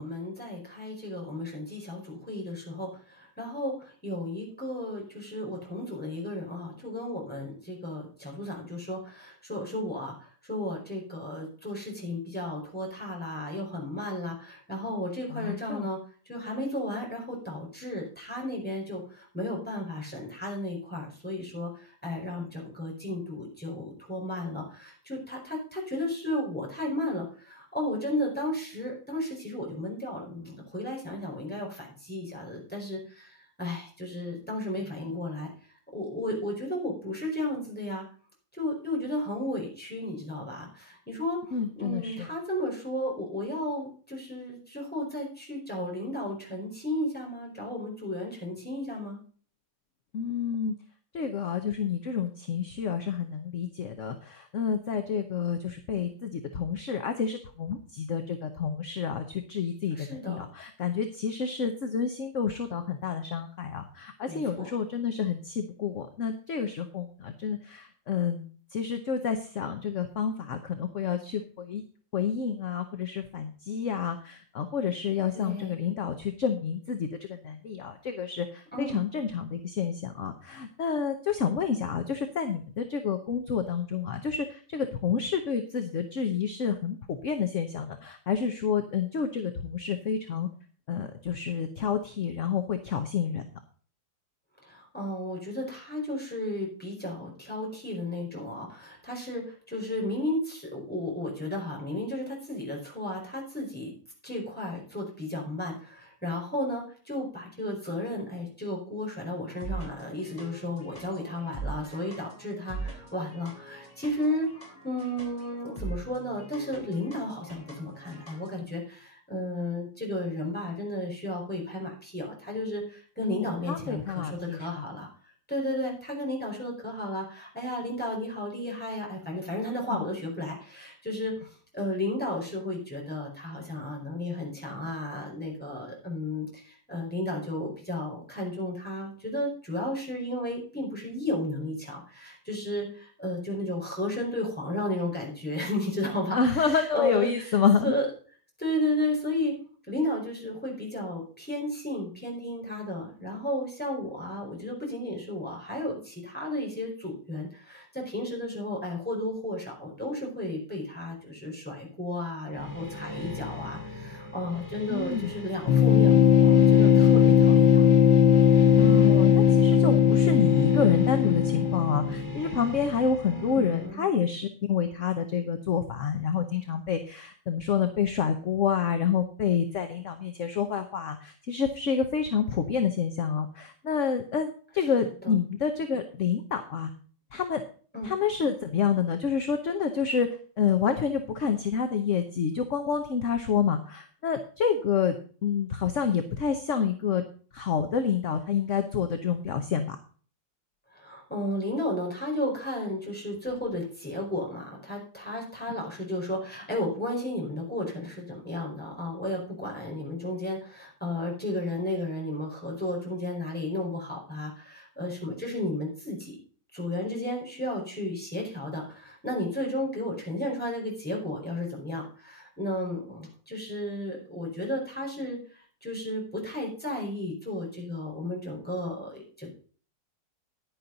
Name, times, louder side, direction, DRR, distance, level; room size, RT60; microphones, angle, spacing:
voice 1, 0.0-16.0 16.3-35.5 35.9-38.1 38.5-49.2 60.0-60.4 64.3-64.7 75.3-75.8 78.7-79.0 94.6-103.9 104.2-125.1 125.5-147.5 147.8-148.0 148.6-149.5 149.9-167.8 173.2-174.1 185.0-185.4 187.9-188.1 200.9-216.4 216.7-229.5, left 1 dB, 5° left, -2 dB, 4.7 m, -33 dB
voice 2, 15.3-15.9 41.5-42.3 50.1-50.8 51.1-71.8 72.1-90.5 90.9-93.4 123.3-124.9 129.9-130.1 146.3-147.9 164.9-165.3 165.7-166.0 168.8-186.9 187.3-187.6 188.0-190.3 190.6-195.2 195.4-197.2 197.5-200.0, left 7 dB, 50° left, 7 dB, 1.1 m, -28 dB
sound 1, 109.6-118.6, right 3 dB, 20° left, 3.9 m, -42 dB
sound 2, 162.5-173.9, equal, 10° right, 1.8 m, -40 dB
sound 3, 165.7-172.3, left 8 dB, 80° left, 1.4 m, -19 dB
10.5 x 10.0 x 4.0 m, 0.41 s
omnidirectional pair, 2.0 m